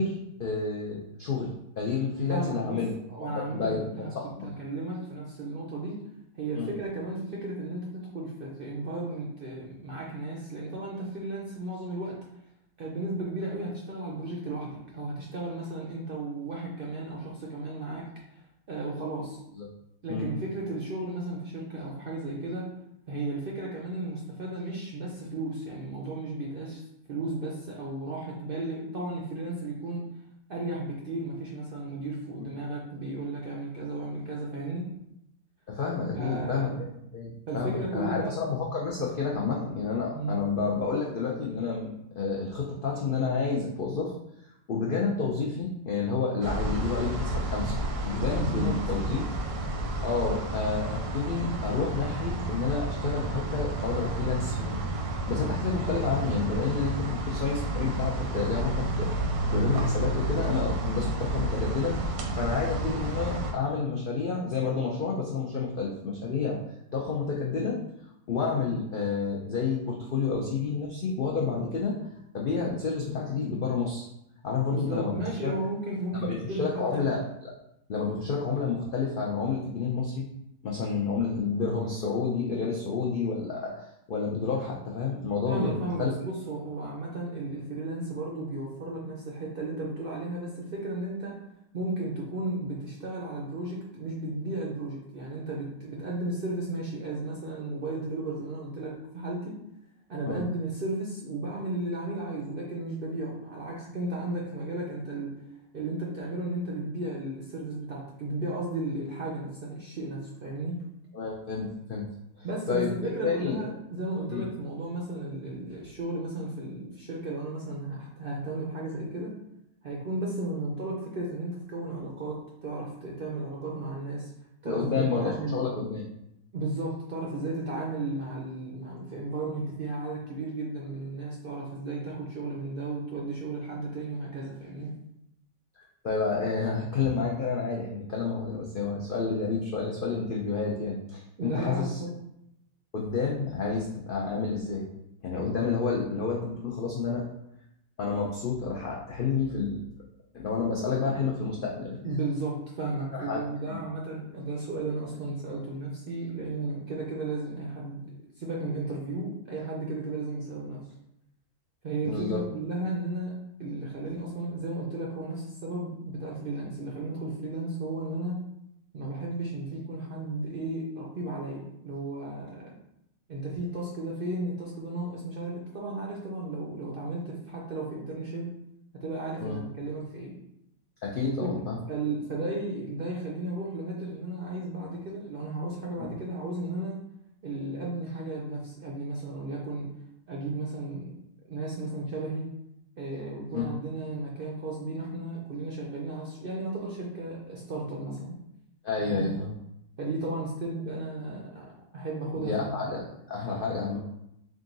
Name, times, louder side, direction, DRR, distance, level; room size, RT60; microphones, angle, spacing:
voice 1, 0.0-1.5 1.8-2.9 3.2-4.5 6.5-6.7 19.6-19.7 20.1-20.3 32.4-32.5 35.7-36.9 37.1-44.1 44.7-47.7 48.0-49.2 50.0-54.8 55.3-62.0 62.3-66.6 66.9-67.8 68.3-71.9 72.3-74.1 74.4-75.5 76.1-77.5 77.9-80.3 80.6-86.1 100.3-100.4 111.1-112.1 112.4-112.9 113.2-113.6 114.3-114.4 124.6-126.0 136.0-142.0 142.9-144.8 145.2-147.2 148.0-149.8 150.3-152.0 153.1-153.4 153.7-153.8 162.0-162.4 179.4-179.6 181.0-181.8 186.0-186.1 193.5-193.7 198.8-199.5 202.3-203.0 203.3-204.0, left 5 dB, 80° left, -3 dB, 0.4 m, -30 dB
voice 2, 2.3-2.8 3.1-4.1 4.4-6.0 6.3-12.2 12.8-18.1 18.7-19.4 20.0-22.7 23.1-26.8 27.1-30.0 30.5-34.9 36.1-36.8 37.5-38.3 39.3-39.4 40.1-40.4 48.3-48.9 62.8-63.0 74.7-77.0 78.1-78.2 85.5-91.4 91.7-99.6 100.1-105.4 105.7-110.8 112.4-119.4 119.8-124.3 124.6-125.6 126.5-134.9 141.4-142.1 152.0-160.8 161.8-168.4 168.9-172.7 173.3-178.5 178.9-180.3 181.2-181.5 181.9-187.0 187.4-189.9 190.3-191.1 191.5-192.5 193.0-198.4 199.0-199.3 200.0-203.0, right 2 dB, 60° right, -2 dB, 0.5 m, -34 dB
sound 1, 46.4-63.5, right 1 dB, 85° right, 1.1 m, -31 dB
3.7 x 2.5 x 3.8 m, 0.80 s
omnidirectional pair, 1.6 m